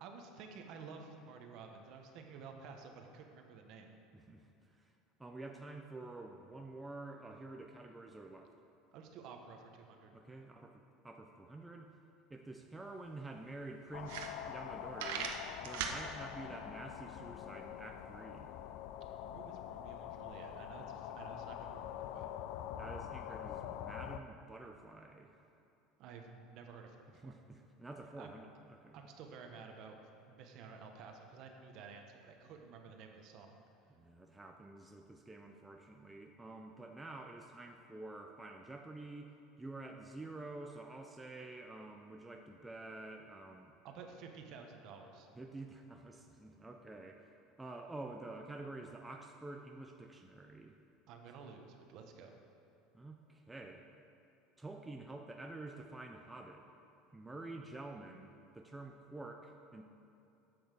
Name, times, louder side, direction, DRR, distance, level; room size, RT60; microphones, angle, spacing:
voice 1, 0.0-3.9 8.9-10.1 19.3-22.3 26.0-27.0 27.2-27.3 28.2-28.3 28.9-33.6 43.8-45.3 51.1-52.4, right 5 dB, 55° right, 4 dB, 1.3 m, -52 dB
voice 2, 4.1-4.9 5.2-8.5 10.1-11.9 12.3-15.3 15.6-18.5 22.8-25.4 27.2-29.0 33.9-39.3 39.6-43.7 45.4-47.3 47.6-50.8 52.9-53.9 54.6-56.6 57.1-59.8, right 2 dB, 10° right, 2 dB, 0.6 m, -49 dB
sound 1, 13.0-13.1 13.6-13.7 14.0-14.7 15.0-16.0, right 8 dB, 80° right, 1.0 m, -39 dB
sound 2, 13.9-24.2, left 11 dB, 65° left, 0.5 m, -45 dB
8.7 x 8.0 x 6.6 m, 2.8 s
supercardioid pair, 135°, 0 cm